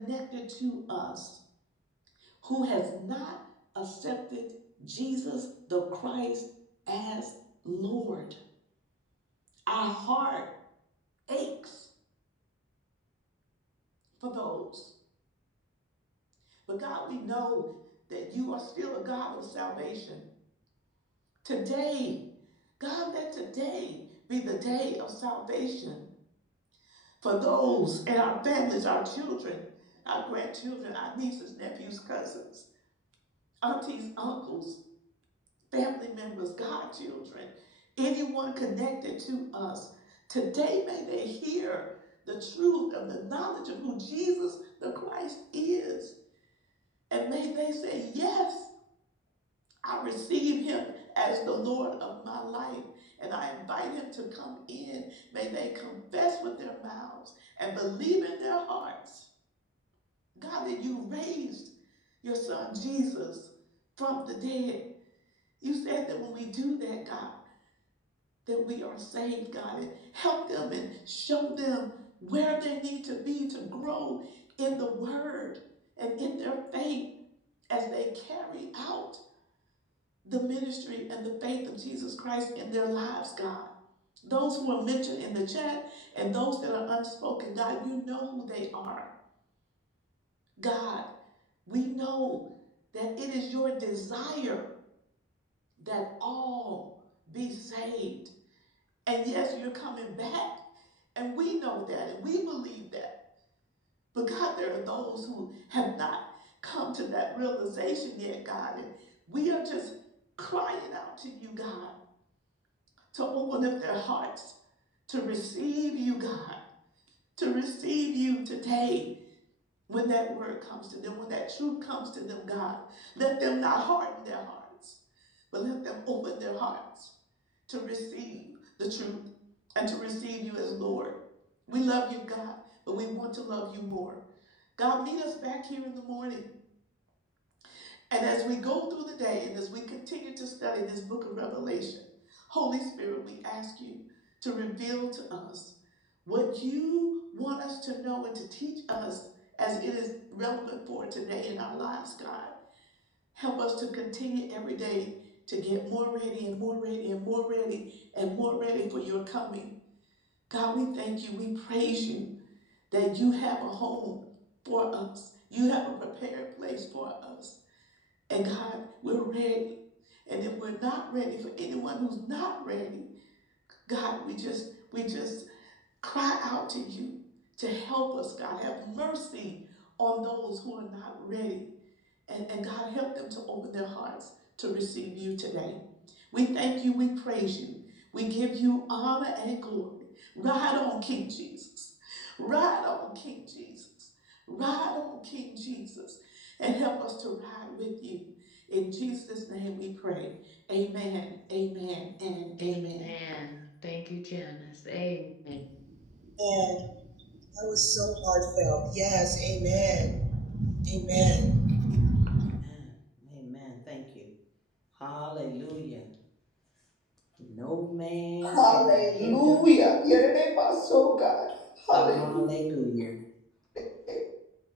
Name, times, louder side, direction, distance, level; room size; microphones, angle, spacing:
voice 1, 0.0-1.4 2.4-3.4 3.7-4.5 4.8-6.4 6.9-7.3 7.6-8.3 9.7-10.4 11.3-11.9 14.2-14.9 16.7-17.6 18.1-20.2 21.4-22.2 22.8-24.0 24.3-26.1 26.9-29.6 30.0-32.6 33.6-34.8 35.7-37.5 38.0-41.8 42.3-46.1 47.1-48.6 49.8-59.3 60.4-61.6 62.2-63.4 64.0-64.8 65.6-67.3 68.5-71.9 72.2-75.5 76.0-77.0 77.7-79.0 80.2-83.7 84.2-89.1 90.6-91.0 91.7-92.4 92.9-94.6 95.9-96.9 97.3-98.2 99.1-100.5 101.2-103.1 104.1-106.2 106.6-108.9 109.3-109.9 110.4-111.9 113.1-114.5 115.1-116.6 117.4-119.1 119.9-125.0 125.5-127.1 127.7-128.4 128.8-129.2 129.7-131.1 131.7-132.5 132.9-134.2 134.8-136.4 137.6-142.0 142.3-144.0 144.4-145.7 146.3-149.2 149.6-152.5 153.4-155.1 155.5-159.7 160.5-162.2 162.9-164.2 164.6-167.5 168.3-169.7 170.3-173.0 173.9-174.6 174.9-175.8 176.0-177.1 177.6-179.5 180.0-181.6 182.3-184.3 184.6-185.8 186.2-187.7 188.1-189.9 190.2-193.9 194.3-198.2 198.5-203.1 203.6-203.7, right 1 dB, 80° right, 0.8 m, -33 dB
voice 2, 202.6-205.6, left 2 dB, 55° left, 0.6 m, -39 dB
voice 3, 206.4-206.8 207.6-212.6, right 3 dB, 35° right, 0.4 m, -26 dB
voice 4, 213.2-214.2 215.0-216.0 217.4-219.6 221.9-223.1, equal, ahead, 0.7 m, -35 dB
voice 5, 218.4-221.5 221.8-222.4 224.1-224.2, left 1 dB, 30° left, 1.6 m, -22 dB
5.8 x 2.6 x 3.0 m
head